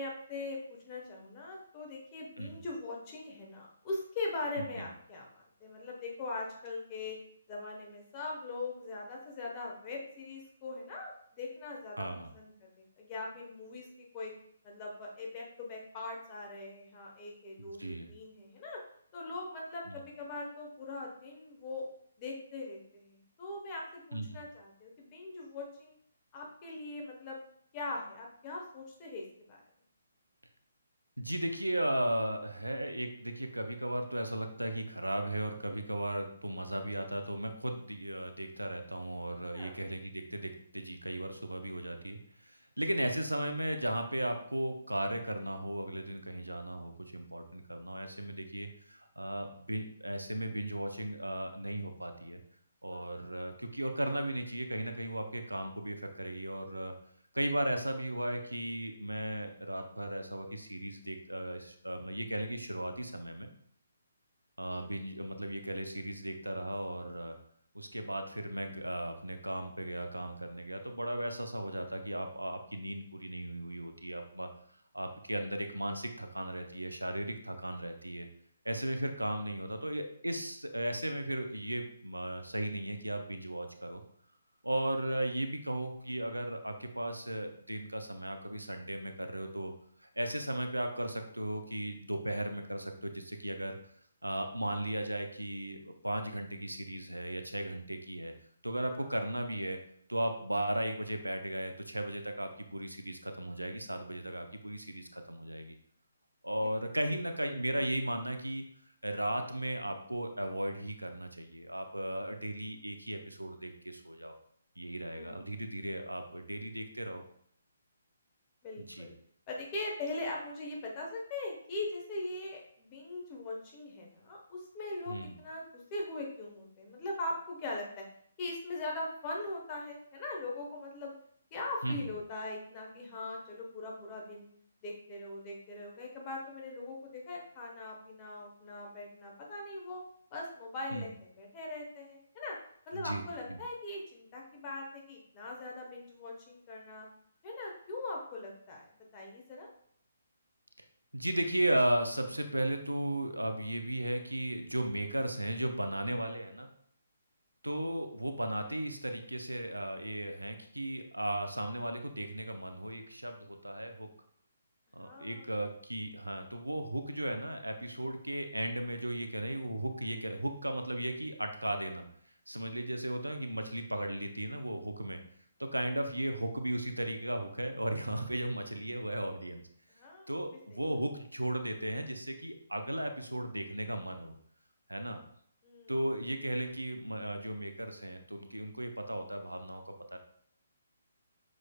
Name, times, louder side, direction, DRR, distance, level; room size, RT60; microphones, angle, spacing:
voice 1, 0.0-7.2 7.5-12.1 12.3-12.7 13.0-14.3 14.6-18.8 19.1-21.9 22.2-26.0 26.3-27.4 27.7-29.6 39.5-39.8 52.9-53.3 64.7-64.9 98.9-99.1 107.1-107.2 107.7-107.9 115.1-115.8 118.6-119.1 119.5-125.6 125.9-128.0 128.4-131.1 131.5-134.5 134.8-140.0 140.3-142.5 142.9-147.1 147.4-149.7 165.0-165.5 179.9-180.8 185.6-186.0, left 2 dB, 25° left, -1 dB, 1.1 m, -41 dB
voice 2, 12.0-12.3 17.6-18.1 19.9-20.0 24.1-24.4 31.2-52.4 52.8-56.9 57.3-63.5 64.6-67.4 67.7-74.5 74.9-78.3 78.6-84.0 84.6-89.7 90.2-93.8 94.2-98.3 98.6-99.8 100.1-105.8 106.4-108.6 109.0-114.3 114.8-117.2 118.8-119.1 125.1-125.3 131.8-132.1 140.9-141.1 142.9-143.2 143.5-143.6 151.1-156.7 157.6-164.1 164.9-172.0 172.5-175.2 175.6-179.6 180.3-184.3 184.9-185.2 185.9-190.2, right 1 dB, 90° right, 6 dB, 0.5 m, -36 dB
6.2 x 3.1 x 2.3 m, 0.65 s
figure-of-eight pair, 140°, 0 cm